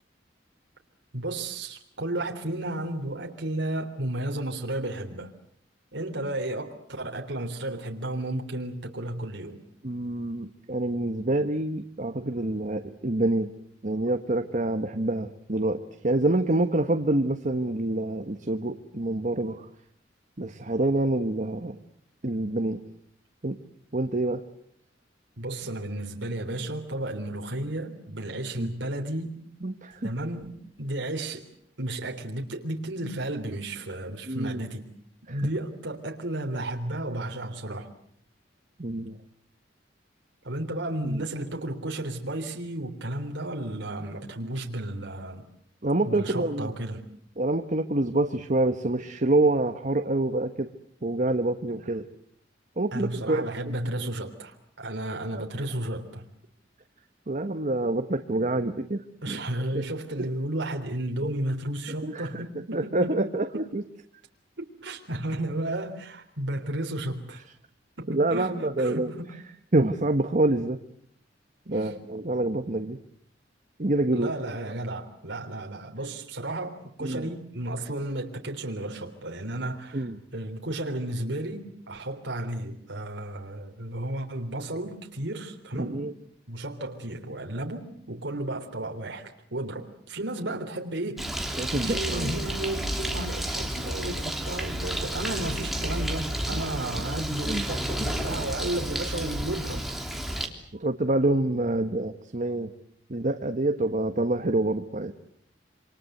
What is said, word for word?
بص، كل واحد فينا عنده أكلة مميزة مصرية بيحبها. انت بقى ايه اكتر أكلة مصرية بتحبها وممكن تاكلها كل يوم؟ مم، أنا بالنسبة لي أعتقد ال- البانيه. يعني دي أكتر أكلة بحبها دلوقتي. يعني زمان كان ممكن أفضل مثلا ال- السجق الممبار ده، بس حاليا يعني ال- البانيه. وأنت إيه بقى؟ بص، انا بالنسبة لي يا باشا طبق الملوخية بالعيش البلدي. تمام، دي عيش، مش اكل. دي, بت... دي بتنزل في قلبي، مش في مش في مم. معدتي. دي اكتر أكلة بحبها وبعشقها بصراحة. مم. طب انت بقى من الناس اللي بتاكل الكشري سبايسي والكلام ده، ولا ما بتحبوش بال أنا ممكن آكل بالشطة يعني وكده؟ أنا ممكن آكل سبايسي شوية، بس مش اللي هو حار قوي بقى كده ووجع لي بطني وكده. ممكن انا آكل بصراحة شوية. بحب اترسه شطة. انا انا بترسه شطة. لا يا عم، ده بطنك توجعك دي كده. شفت اللي بيقول واحد اندومي متروس شطة؟ انا بقى بترسه شطة. لا لا، ده ده ده صعب خالص ده. ده وجع لك بطنك دي، يجي لك لا جلوكوز. لا يا جدع، لا لا لا، بص بصراحة مم. الكشري ما اصلا ما اتاكلش من غير شطة، يعني انا مم. الكشري بالنسبة لي احط عليه آه اللي هو البصل كتير، تمام، مم. وشطة كتير، واقلبه وكله بقى في طبق واحد واضرب. في ناس بقى بتحب ايه، تاكل دقة. تقسمها وتقطع وت- انا ما فيش الكلام ده. انا بنزل الطبق واقلب يا باشا واضرب. وتحط بقى لهم آه، ده اسمها ايه؟ الدقة ديت تبقى طعمها حلو برضه معايا.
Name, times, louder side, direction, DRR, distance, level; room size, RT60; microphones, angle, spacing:
voice 1, 1.1-5.3 5.9-9.6 25.4-29.4 30.0-31.5 31.8-34.9 35.3-37.9 40.4-45.5 46.0-47.1 52.9-56.3 59.2-63.2 63.5-63.7 64.6-67.4 68.0-69.4 71.7-71.9 74.1-86.1 86.5-91.5 91.8-99.9, right 1 dB, 70° right, 2 dB, 3.5 m, -33 dB
voice 2, 9.8-13.5 13.8-19.7 20.4-21.7 22.2-22.8 23.4-23.6 23.9-24.4 28.6-28.7 29.6-30.1 34.3-34.6 35.3-35.4 38.8-39.2 41.0-41.2 45.8-46.7 47.4-50.7 51.0-52.0 52.8-53.4 54.0-54.1 55.3-55.4 57.3-59.4 59.7-59.8 60.2-60.3 61.2-61.3 62.0-62.4 62.7-63.8 68.1-69.1 69.7-70.8 71.7-73.0 73.8-74.3 77.0-77.3 79.9-80.2 85.7-86.1 91.6-92.3 93.8-93.9 96.5-96.6 97.5-97.7 98.0-98.1 100.7-102.7 103.1-105.1, right 2 dB, 40° right, 7 dB, 1.3 m, -27 dB
Bird, 91.2-100.5, right 1 dB, ahead, 3.2 m, -31 dB
27.5 x 26.5 x 7.9 m, 0.67 s
head